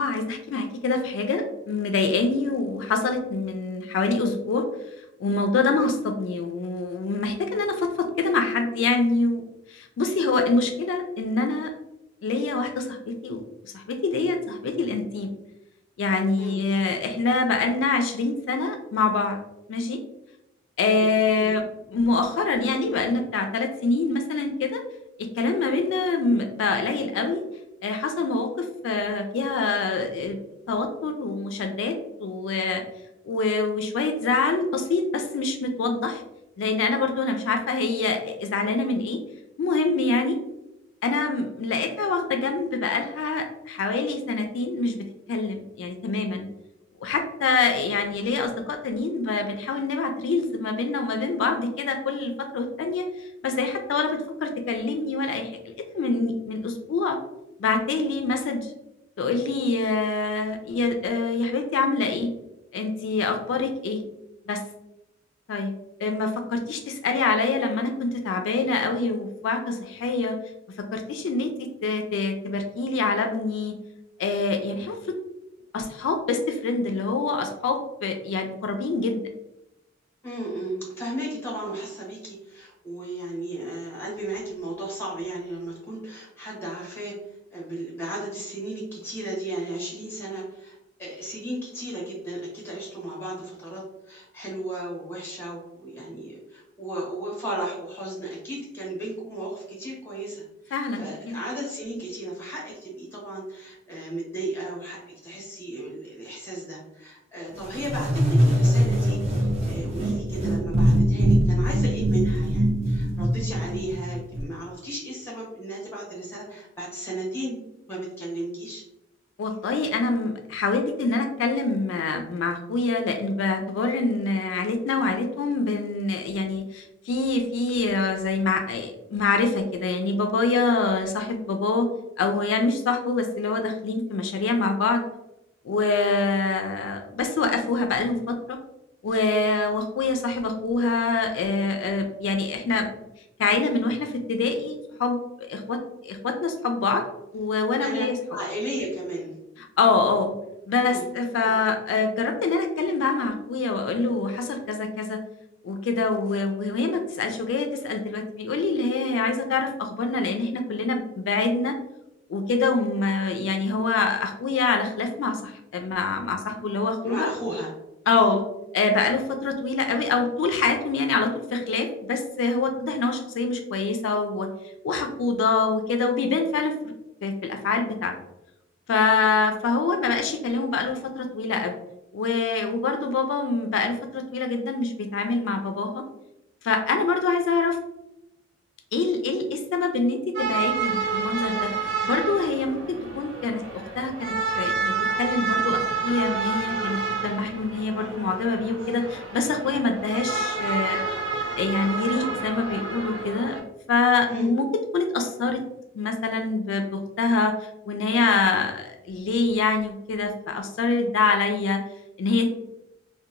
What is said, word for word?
آه، عايزة أحكي معاكِ كده في حاجة مضايقاني وحصلت من حوالي أسبوع، والموضوع ده معصّبني ومحتاجة إن أنا أفضفض كده مع حد يعني و بُصّي، هو المشكلة إن أنا ليّا واحدة صاحبتي وصاحبتي ديّة صاحبتي الإنتيم، يعني إمم. إحنا بقى لنا عشرين سَنة مع بعض ماشي، آآ مؤخرًا يعني بقى لنا بتاع ثلاث سنين مثلًا كده، الكلام ما بيننا م بقى قليل أوي، آآ حصل مواقف آه، فيها آآ توتر ومشادات و و وشوية زعل بسيط بس مش متوضّح، لإن أنا برضه أنا مش عارفة هي زعلانة من إيه، المهم يعني أنا م لقيتها واخدة جنب بقى لها حوالي سنتين مش بتتكلم يعني تمامًا، وحتى يعني ليّا أصدقاء تانيين ب بنحاول نبعت reels ما بيننا وما بين بعض كده كل فترة والتانية، بس هي حتى ولا بتفكّر تكلمني ولا أي حاجة، لقيتها من من أسبوع باعتة لي message تقول لي يا آآ يا حبيبتي عاملة إيه؟ أنتِ أخبارِك إيه؟ بس. طيب آآ ما فكرتيش تسألي عليَّ لمّا أنا كنت تعبانة أوي وفي وعكة صحية، ما فكرتيش إن أنتِ ت ت تباركي لي على ابني، آآ يعني إحنا المفروض أصحاب best friend اللي هو أصحاب يعني مقربين جدًا. إمم، إمم، فاهماكِ طبعًا وحاسة بيكِ، ويعني آآ قلبي معاكِ، الموضوع صعب يعني لمّا تكون حد عارفاه بال بعدد السنين الكتيرة دي، يعني عشرين سنة، آآ سنين كتيرة جدًا، أكيد عِشتوا مع بعض فترات حلوة ووحشة ويعني و وفرح وحزن، أكيد كان بينكم مواقف كتير كويسة، فعلًا كتير. فعدد سنين كتيرة، فحقِّك تبقي طبعًا آآ متضايقة وحقِّك تحسي ال الإحساس ده. آآ طَب هي بعتت لِك الرسالة دي، آآ قولي لي كده لمّا بعتتها لِك كان عايزة إيه منها يعني؟ رديتِ عليها، ك ما عرفتيش إيه السبب إنها تبعت الرسالة بعد سنتين ما بتكلمكيش؟ والله أنا م حاولت إن أنا أتكلم مع مع أخويا، لإن باعتبار إن عيلتنا وعيلتهم بن يعني في في زي مع معرفة كده، يعني بابايا صاحب باباه أو يعني مش صاحبه بس اللي هو داخلين في مشاريع مع بعض، و بس وقّفوها بقى لهم فترة، و وأخويا صاحب أخوها آآ، آآ، يعني إحنا كعيلة من وإحنا في ابتدائي صحاب إخوات إخواتنا صحاب بعض، و وأنا يعني وليّا علاقة صحاب. عائلية كمان. آه، آه، بس إمم، ف آآ، جرّبت إن أنا أتكلّم بقى مع أخويا وأقول له حصل كذا، كذا وكده و وهي ما بتسألش وجاية تسأل دلوقتي، بيقول لي اللي هي هي عايزة تعرف أخبارنا لإن إحنا كُلّنا بعِدنا وكده وما يعني هو أخويا على خلاف مع صاح مع مع صاحبه اللي هو مع أخوها أخوها. آه، إمم، آآ بقى له فترة طويلة أوي أو طول حياتهم يعني على طول في خلاف، بس هو اتضح إن هو شخصية مش كويسة و وحقودة وكده وبيبان فعلًا في ر في في الأفعال بتاعته. ف فهو ما بقاش يكلمه بقى له فترة طويلة أوي، و وبرضه بابا م بقى له فترة طويلة جدًا مش بيتعامل مع باباها، فأنا برضه عايزة أعرف إيه ال إيه ال إيه السبب إن أنتِ تبعدي بالمنظر ده؟ برضه هي ممكن تكون كانت أختها كانت يعني بتكلم برضه أخويا إن هي كانت بتلمح له إن هي برضه معجبة بيه وكده، بس أخويا ما ادّاهاش يعني ريق زي ما بيقولوا كده، إمم. فممكن تكون اتأثّرت مثلًا ب بأختها وإن هي ليه يعني وكده، فأثّرت ده عليّا إن هي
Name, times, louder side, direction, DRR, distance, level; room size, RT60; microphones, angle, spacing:
voice 1, 0.0-4.6 5.2-9.4 9.7-11.7 12.2-15.3 16.0-19.4 19.7-20.0 20.8-21.6 21.9-24.8 25.3-27.4 27.8-30.4 30.7-32.8 33.2-36.2 36.6-39.2 39.6-40.4 41.0-45.0 45.3-46.5 47.0-57.2 57.6-58.7 59.2-62.3 62.7-64.0 64.5-64.6 65.5-65.7 66.0-70.4 70.9-73.7 74.2-75.0 75.7-79.2 100.7-101.4 119.4-131.9 132.2-135.0 135.6-138.6 139.0-142.9 143.4-145.8 146.0-147.0 147.3-148.1 149.8-150.4 150.7-155.2 155.6-161.7 162.3-167.3 168.1-168.4 168.7-174.5 174.8-176.9 177.2-178.1 178.9-181.7 182.1-186.0 186.6-187.8 188.9-201.0 201.6-203.6 203.9-204.7 204.9-205.6 205.9-211.8 212.2-212.5, left 4 dB, 75° left, 5 dB, 0.3 m, -25 dB
voice 2, 20.8-21.5 80.2-117.6 117.9-118.8 147.8-149.3 150.8-151.0 151.4-151.5 167.0-167.7 168.1-168.4 204.3-204.5, right 1 dB, 15° left, -3 dB, 1.0 m, -35 dB
sound 1, 107.6-114.4, equal, 35° right, 0.6 m, -22 dB
sound 2, 190.4-203.6, right 4 dB, 70° right, 0.7 m, -29 dB
2.8 x 2.2 x 2.4 m, 0.88 s
head